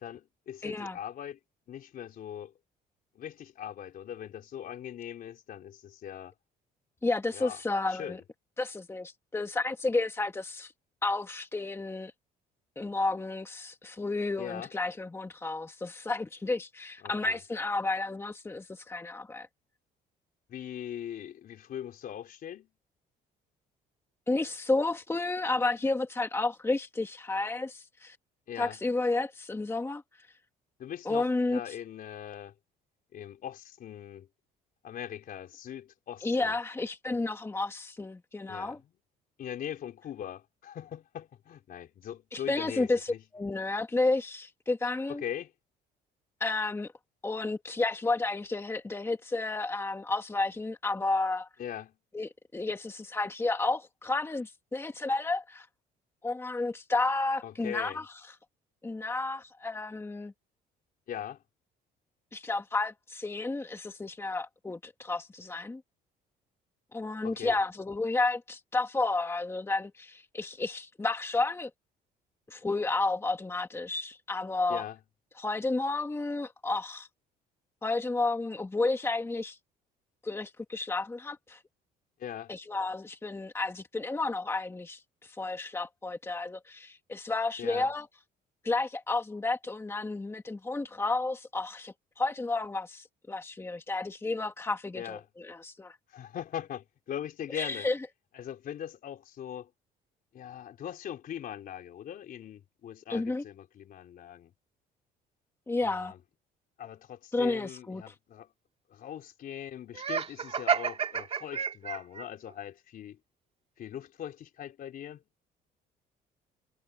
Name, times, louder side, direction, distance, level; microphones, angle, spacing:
voice 1, 0.0-1.4 1.7-2.5 3.2-6.3 7.3-7.6 7.9-8.2 14.4-14.7 17.0-17.4 20.5-22.7 28.5-28.8 30.8-32.5 33.1-34.3 34.8-36.5 38.5-38.8 39.4-43.2 45.1-45.5 51.6-52.0 57.4-58.0 61.1-61.4 67.2-67.6 74.7-75.0 82.2-82.5 87.6-87.9 95.0-95.2 96.1-97.9 98.3-99.7 100.3-104.5 105.8-106.2 106.8-108.5 108.9-113.2 113.8-115.2, left 10 dB, 55° left, 3.7 m, -41 dB
voice 2, 0.6-1.0 7.0-8.2 8.6-10.7 11.0-12.1 12.8-19.5 24.3-28.2 28.6-30.0 31.0-31.6 36.2-38.8 42.3-45.2 46.4-46.9 47.2-51.5 52.1-55.7 56.2-58.0 58.8-60.3 62.3-65.8 66.9-71.7 72.5-74.8 75.4-77.1 77.8-79.6 80.2-81.6 82.5-88.1 88.6-96.0 97.5-98.0 103.1-103.4 105.7-106.1 107.3-108.1, left 3 dB, 15° left, 1.5 m, -31 dB
Laughter, 109.9-112.3, right 7 dB, 35° right, 2.4 m, -30 dB
cardioid pair, 110°, 17 cm